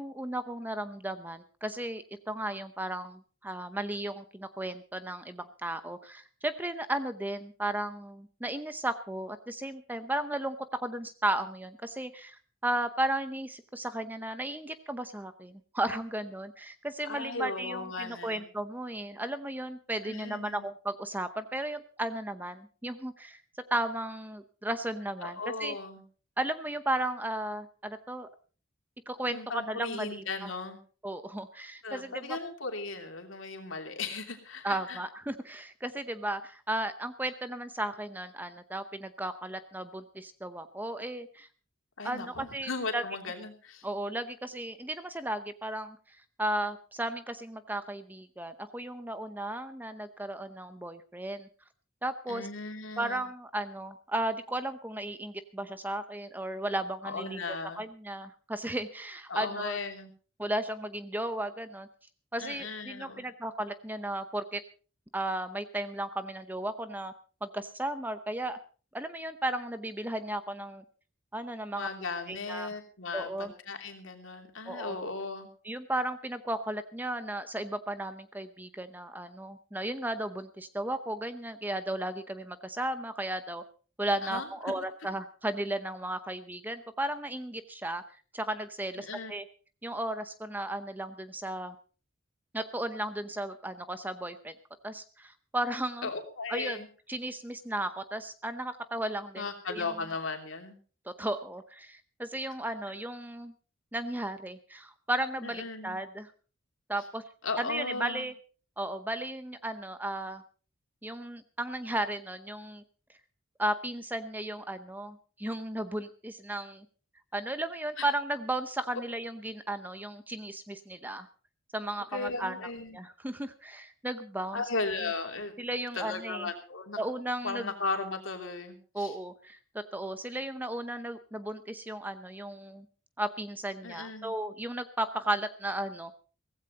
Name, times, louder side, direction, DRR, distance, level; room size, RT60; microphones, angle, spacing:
voice 1, 0.0-23.4 23.7-25.8 26.4-28.3 29.1-30.5 31.0-32.4 34.6-41.5 42.0-43.0 43.8-51.5 52.0-52.5 53.0-59.8 60.4-61.9 62.3-64.6 65.1-67.1 67.4-68.6 68.9-70.8 71.3-71.9 72.3-72.7 73.1-73.5 74.7-74.9 75.6-83.6 84.0-88.0 88.3-89.4 89.8-91.7 92.5-94.5 94.8-96.1 96.5-96.8 97.1-99.4 99.7-99.9 101.0-103.5 103.9-106.3 106.9-107.2 107.6-108.3 108.8-110.4 111.0-112.8 113.6-116.9 117.3-121.3 121.7-122.6 122.9-124.6 125.6-126.5 127.0-127.7 128.9-132.9 133.2-136.2, right 1 dB, 10° right, 10 dB, 0.7 m, -35 dB
voice 2, 17.0-18.5 20.0-20.7 25.2-26.0 29.3-30.8 31.8-35.0 42.0-43.9 52.3-53.2 57.0-57.8 59.3-60.1 62.4-63.3 71.7-75.5 84.2-84.5 89.0-89.3 96.0-96.9 99.4-100.8 105.4-106.0 107.4-108.3 118.0-118.1 122.1-123.0 124.5-125.5 125.9-127.0 127.4-129.1 133.8-134.3, left 3 dB, 75° left, 4 dB, 3.0 m, -36 dB
16.5 x 15.5 x 4.0 m, 0.39 s
head